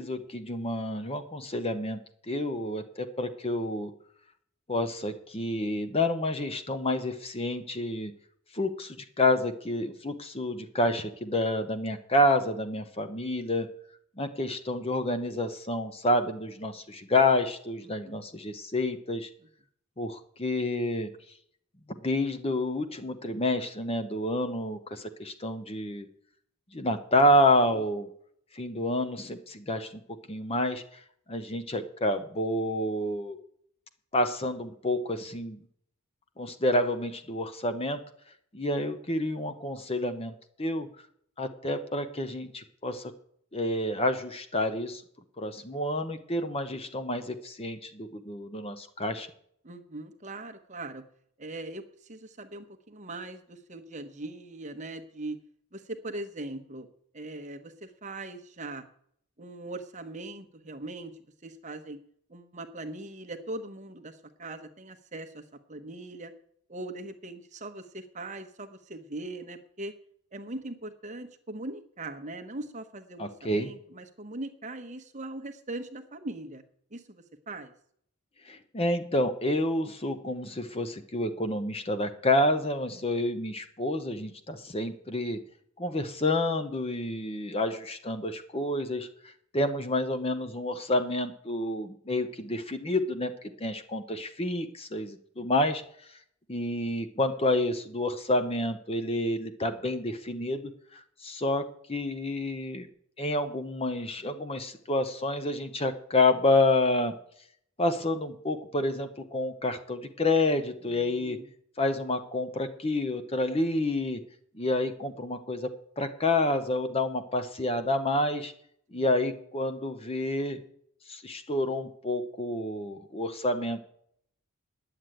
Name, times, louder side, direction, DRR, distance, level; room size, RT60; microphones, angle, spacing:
voice 1, 0.0-2.0 2.3-3.9 4.7-8.1 8.5-13.7 14.2-19.3 20.0-21.1 22.0-26.1 26.7-28.1 28.5-30.0 30.3-30.8 31.3-33.4 34.1-35.6 36.4-38.0 38.5-40.9 41.4-43.1 43.5-45.0 45.4-49.3 73.2-73.7 78.5-85.4 85.8-89.1 89.5-93.3 93.6-95.8 96.5-100.7 101.2-101.6 101.9-102.9 103.2-107.1 107.8-111.4 111.8-114.2 114.5-115.7 116.0-118.5 118.9-120.6 121.1-123.8, left 1 dB, 25° left, 9 dB, 0.8 m, -29 dB
voice 2, 17.8-18.2 27.7-27.8 49.6-51.0 51.4-55.4 55.7-56.9 57.1-58.8 59.4-62.0 62.3-66.3 66.7-69.9 70.3-76.6 76.9-77.7 82.9-83.0 95.4-95.5 110.9-111.5 114.6-114.7 118.9-119.1, right 2 dB, 35° right, 7 dB, 1.0 m, -40 dB
10.0 x 7.9 x 9.0 m, 0.67 s
head